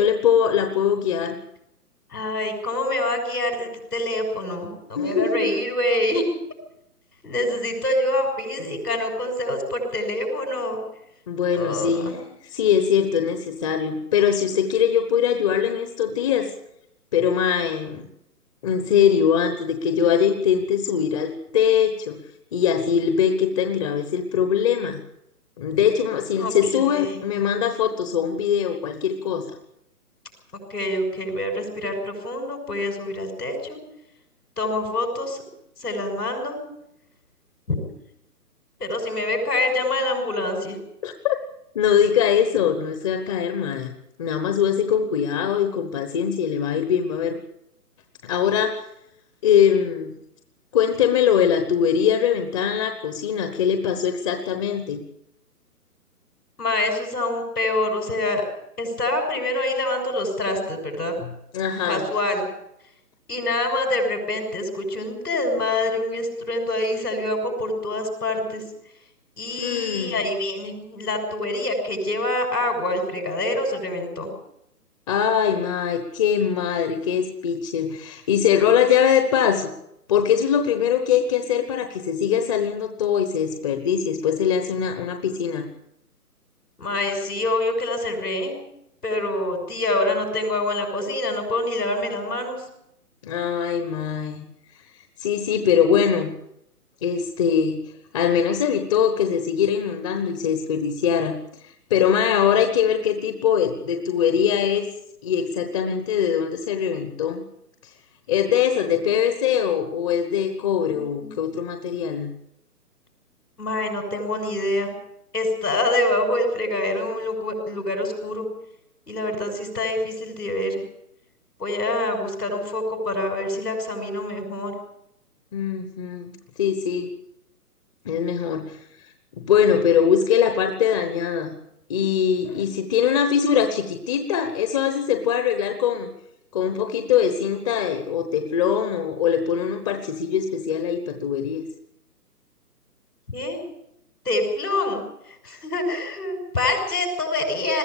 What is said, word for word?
Yo le puedo, la puedo guiar. Ay, ¿cómo me va a guiar de este teléfono? No me hagas reír, güey. Necesito ayuda física, no consejos por teléfono. Bueno, oh. sí, sí, es cierto, es necesario. Pero si usted quiere, yo puedo ir a ayudarle en estos días. Pero, mae, en serio, antes de que yo vaya, intente subir al techo. Y así él ve qué tan grave es el problema. De hecho, si okay. se sube, me manda fotos o un video, cualquier cosa. Ok, ok, voy a respirar profundo, voy a subir al techo, tomo fotos, se las mando. Pero si me ve caer, llama a la ambulancia. No diga eso, no se va a caer, madre. Nada más súbase con cuidado y con paciencia y le va a ir bien, va a ver. Ahora, eh, cuénteme lo de la tubería reventada en la cocina, ¿qué le pasó exactamente? Ma, eso es aún peor, o sea, estaba primero ahí lavando los trastes, ¿verdad? Ajá. Casual. Y nada más de repente escuché un desmadre, un estruendo ahí, salió agua por todas partes. Y ahí viene, la tubería que lleva agua al fregadero se reventó. Ay, madre, qué madre, qué despiche. Y cerró la llave de paso, porque eso es lo primero que hay que hacer para que se siga saliendo todo y se desperdicie. Después se le hace una, una piscina. Mae, sí, obvio que la cerré, pero tía, ahora no tengo agua en la cocina, no puedo ni lavarme las manos. Ay, mae. Sí, sí, pero bueno, este, al menos evitó que se siguiera inundando y se desperdiciara. Pero mae, ahora hay que ver qué tipo de, de tubería es y exactamente de dónde se reventó. ¿Es de esas, de P V C o, o es de cobre o qué otro material? Mae, no tengo ni idea. Está debajo del fregadero en un lugar, lugar oscuro y la verdad sí está difícil de ver. Voy a buscar un foco para ver si la examino mejor. Uh-huh. Sí, sí, es mejor. Bueno, pero busque la parte dañada. Y, y si tiene una fisura chiquitita, eso a veces se puede arreglar con, con un poquito de cinta de, o teflón o, o le ponen un parchecillo especial ahí para tuberías. ¿Qué? ¿Teflón? Parche, tubería.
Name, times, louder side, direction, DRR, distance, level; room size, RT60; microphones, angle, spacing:
voice 1, 0.0-1.4 4.9-5.5 11.3-12.2 12.5-16.5 17.1-18.1 18.6-22.2 22.5-25.0 25.6-29.4 41.0-41.4 41.7-43.9 44.2-47.4 48.2-48.8 49.4-50.1 50.7-55.0 61.5-62.0 69.6-70.3 75.1-79.7 80.1-85.7 93.2-94.4 95.2-96.3 97.0-97.8 98.1-101.4 101.9-104.9 105.2-107.4 108.3-112.3 125.5-127.1 128.0-128.8 129.4-131.5 131.9-136.1 136.5-141.6, left 8 dB, 20° left, 7 dB, 1.1 m, -22 dB
voice 2, 2.1-6.3 7.2-10.8 11.5-12.2 26.4-27.2 30.7-33.8 34.6-35.4 35.8-36.6 37.7-37.8 38.8-40.8 56.6-58.4 58.8-61.2 61.8-62.5 63.3-68.6 69.4-74.3 86.8-88.6 89.0-92.6 110.9-111.5 113.6-114.9 115.3-118.5 119.1-120.8 121.6-124.7 143.3-143.6 144.2-145.0 145.4-147.8, left 1 dB, 75° left, 3 dB, 7.5 m, -26 dB
21.5 x 15.0 x 8.6 m, 0.78 s
figure-of-eight pair, 145°, 47 cm